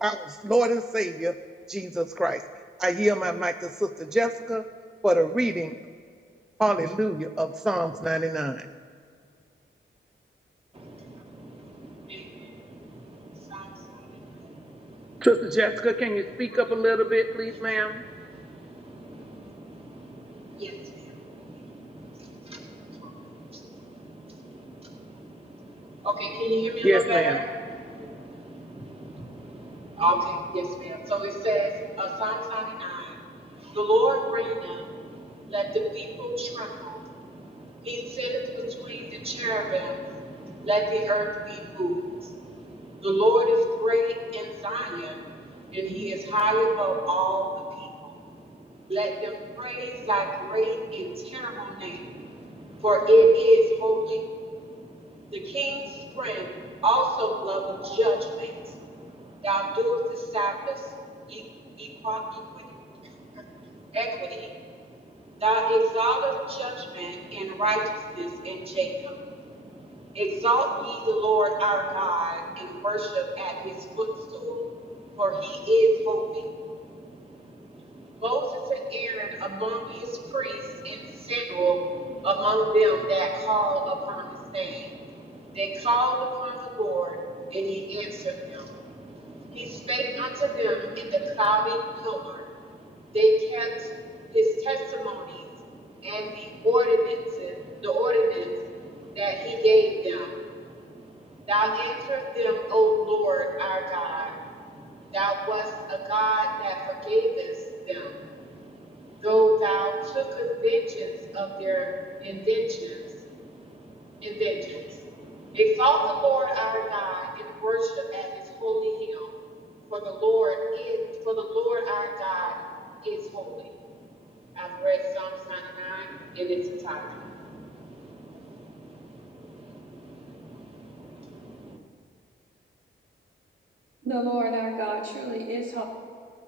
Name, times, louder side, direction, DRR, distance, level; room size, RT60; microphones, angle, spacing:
voice 1, 0.0-1.3 1.7-2.4 2.8-4.6 5.0-5.8 6.6-8.7 15.2-18.0 26.8-27.4, right 1 dB, 5° right, 9 dB, 0.4 m, -25 dB
voice 2, 10.7-15.3 16.5-16.6 18.3-48.4 48.9-60.9 61.3-61.4 61.8-64.6 65.2-119.3 119.9-121.0 121.2-122.5 123.0-123.5 124.5-131.8, right 1 dB, 30° right, 0 dB, 2.1 m, -28 dB
voice 3, 134.0-135.8, right 2 dB, 75° right, -2 dB, 2.5 m, -28 dB
17.0 x 8.3 x 4.8 m, 2.2 s
cardioid pair, 80°, 20 cm